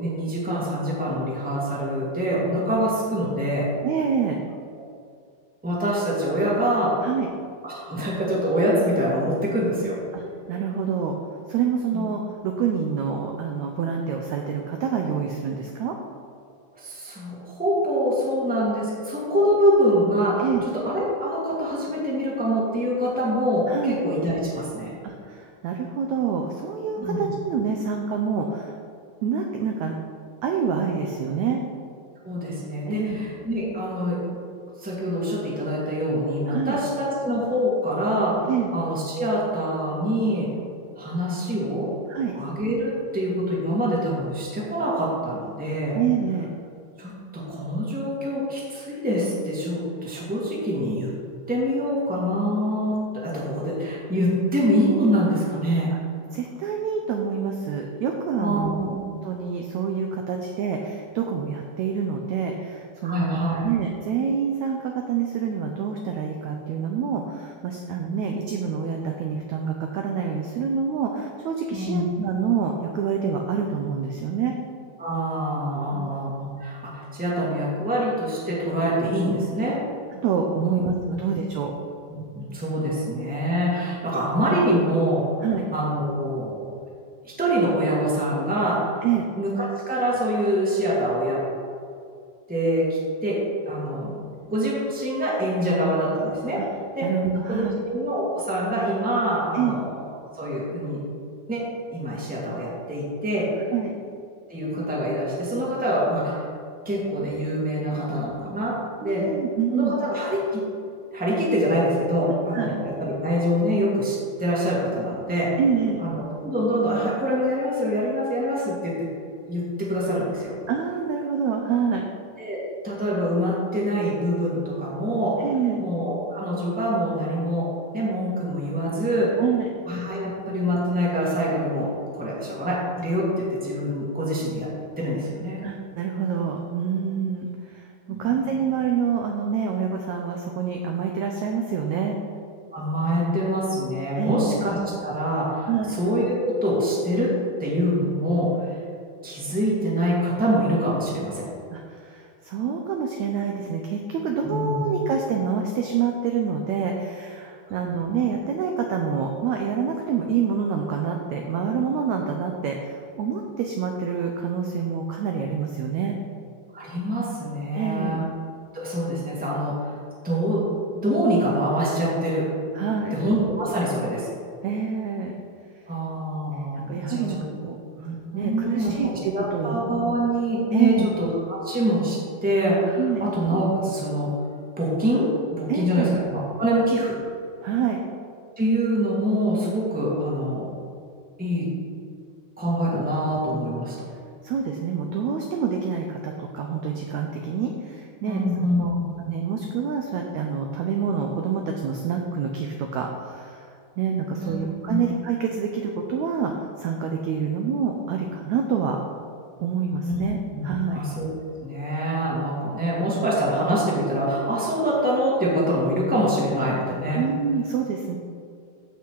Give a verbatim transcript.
で、にじかん、さんじかんのリハーサルでお腹が空くのでええ。私たち親が、はい。なんかちょっとおやつみたいなの持ってくんですよ。あ、なるほど。それもそうん。のろくにんのあのボランティアをされてる方が用意するんですか？そう、ほぼそうなんですけそこの部分が、あ、ええ。ちょっと、あれ、あの方初めて見るかもっていう方もはい。結構いたりしますね。あ、なるほど。そういううん。形のね、参加も、ななんか、ありはありですよね。そうですね。で、ええ。ね、あの、先ほどおっしゃっていただいたように、はい。私たちの方から、ええ。あの、シアターに話をはい。上げるっていうこと今まで多分してこなかったので、ええええ。ちょっとこの状況きついですってちょっと正直に言ってみようかなって、あ、どうで言ってもいいもんなんですかね？あ、絶対にいいと思います。よくああの、ほんあ。とにそういう形でどこもやっているので、そはいの、はい。ね、全員参加型にするにはどうしたらいいかっていうのも、ま、しあのね、一部の親だけに負担がかからないようにするのも、正直シアうん。ターの役割ではあると思うんですよね。あうん。あああ。あ、シアターの役割として捉えていいんですね。だとうん。思いますが、どうでしょう？うん、そうですね。なんかあまりにも、はい。あの、ひとりの親御さんが、ええ。昔からそういうシアターをやってきて、あの、ご自身が演者側だったんですね。あ、なで、るほど、ご自はい。身のお子さんが今、あええ。の、そういう風に、ね、今シアターをやっていてはい。っていう方がいらして、その方は、ま、結構ね、有名な方なのかな。で、うん、うその方ん。が張りき張り切ってじゃないですけど、あはい。の、やっぱり内情をね、よく知ってらっしゃる方なので、ええええ。あの、どんどんどんどん、「あ、これもやりますよ、やりますやります」って言って言ってくださるんですよ。ああ、なるほど、はい。で、例えば埋まってない部分とかも、ええ。もう彼女がもう何もね、文句も言わず、はい。「ああ、やっぱり埋まってないから最後にもうこれはしょうがない、入れよう」って言って自分ご自身でやってるんですよね。あ、なるほど。うーん。もう完全に周りのあのね、親御さんはそこに甘えてらっしゃいますよね。甘えてますね。えもしかえ。したら、はい。そういうことをしてるっていうのも、気づいてない方もいるかもしれません。あ、そうかもしれないですね。結局どうん。うにかして回してしまってるので、あのね、やってない方も、ま、やらなくてもいいものなのかなって、回るものなんだなって思ってしまってる可能性もかなりありますよね。ありますえね。え。と、そうですね、さあの、どうどうにか回しちゃってるってはい。ほんとまさにそれです。ええ。ね、なんああ、かやはじゃあちょっりあの、と、ね、苦うーん、しいっていうこシアタとをー側にね、ちょええ。っと話もして、はい。あとなおかつその、募金募ええ。金じゃないすかね、ま、お金の寄付はい。っていうのもすごくあの、いい考えだなと思いました。そうですね、もうどうしてもできない方とか、ほんとに時間的に、ね、うんうその、んうん。ね、もしくはそうやってあの、食べ物、子供たちのスナックの寄付とか、ね、なんかそういうおうんうん。金で解決できることは参加できるのもありかなとは思いまうんすね。うん。あ、はい。そうですね。なんかね、もしかしたら話してみたら、「あ、そうだったの」っていう方もいるかもしれないのでね。うーん、そうです。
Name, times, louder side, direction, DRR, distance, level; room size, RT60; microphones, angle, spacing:
voice 1, 0.0-3.7 4.7-4.8 5.6-6.9 7.6-10.0 11.9-12.0 16.7-24.9 27.0-27.3 32.2-34.2 34.8-40.5 40.9-41.9 42.3-46.0 47.0-51.1 51.5-56.0 58.4-58.9 63.0-63.6 71.7-72.1 75.0-79.8 80.6-80.8 82.1-85.4 85.7-86.7 87.2-89.0 89.4-89.5 89.9-91.4 92.5-94.2 94.4-96.6 96.9-97.1 97.5-99.8 100.3-101.0 101.5-101.7 101.9-103.5 104.5-106.4 106.8-109.3 109.7-110.6 111.1-115.5 116.0-119.1 119.5-120.5 122.4-122.6 122.8-125.4 125.8-127.7 127.9-129.4 129.8-134.7 135.0-135.6 138.1-138.5 142.7-148.8 149.2-151.5 154.4-154.8 157.7-157.8 166.7-168.3 168.7-170.0 170.2-172.5 173.1-174.3 175.9-177.4 178.0-184.3 184.8-187.2 188.6-190.7 191.4-191.7 192.6-194.1 198.2-199.1 204.3-204.5 204.8-205.0 210.0-210.2 210.5-211.3 211.6-217.2, equal, 5° right, -5 dB, 1.5 m, -25 dB
voice 2, 3.8-4.4 7.0-7.3 10.1-11.1 11.5-16.0 20.4-20.6 23.7-24.0 25.0-28.8 29.2-29.9 30.4-31.6 32.9-33.2 36.5-36.8 38.5-38.7 42.1-42.4 45.9-46.5 56.3-58.9 59.2-74.5 75.9-76.1 80.2-81.7 85.4-85.7 89.0-89.2 96.6-96.7 97.0-97.8 99.5-99.8 103.7-104.0 109.0-110.0 112.5-112.8 115.6-116.0 120.7-122.1 125.4-125.9 129.4-129.7 135.6-142.1 144.1-144.6 145.7-146.0 151.7-166.2 167.7-168.2 172.7-173.2 174.6-175.4 176.9-179.8 180.7-181.1 183.0-183.3 185.7-186.1 187.6-188.0 194.4-198.4 198.8-209.0 209.6-210.4 210.6-211.0 217.1-218.2, right 7 dB, 80° right, 2 dB, 1.6 m, -27 dB
15.0 x 5.8 x 4.7 m, 2.3 s
omnidirectional pair, 4.1 m